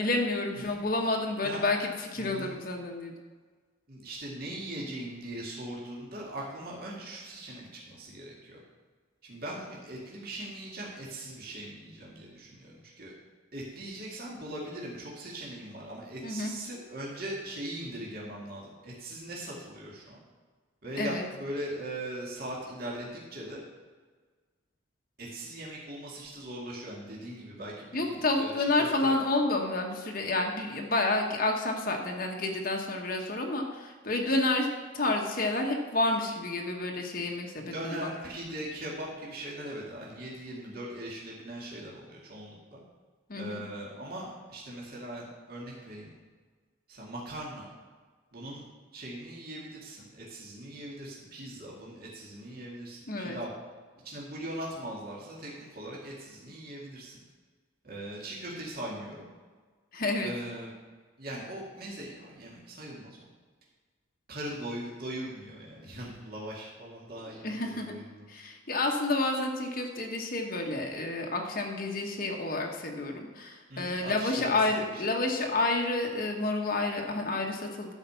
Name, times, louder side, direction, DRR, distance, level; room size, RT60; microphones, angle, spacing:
voice 1, 0.0-3.2 16.2-16.5 21.0-21.3 27.9-34.7 34.9-38.0 43.3-43.6 53.1-53.4 59.9-60.3 67.4-67.9 68.3-77.9, left 2 dB, 45° left, 1 dB, 1.1 m, -29 dB
voice 2, 2.1-2.6 3.9-8.6 9.2-13.1 13.5-20.2 20.8-23.6 25.2-29.2 37.5-42.8 43.3-46.1 46.9-47.7 48.3-48.6 48.9-53.5 54.0-57.2 57.8-59.3 60.2-60.7 61.2-63.2 64.3-68.3 73.7-75.0, right 1 dB, 50° right, -4 dB, 2.2 m, -40 dB
12.0 x 5.0 x 6.9 m, 1.5 s
head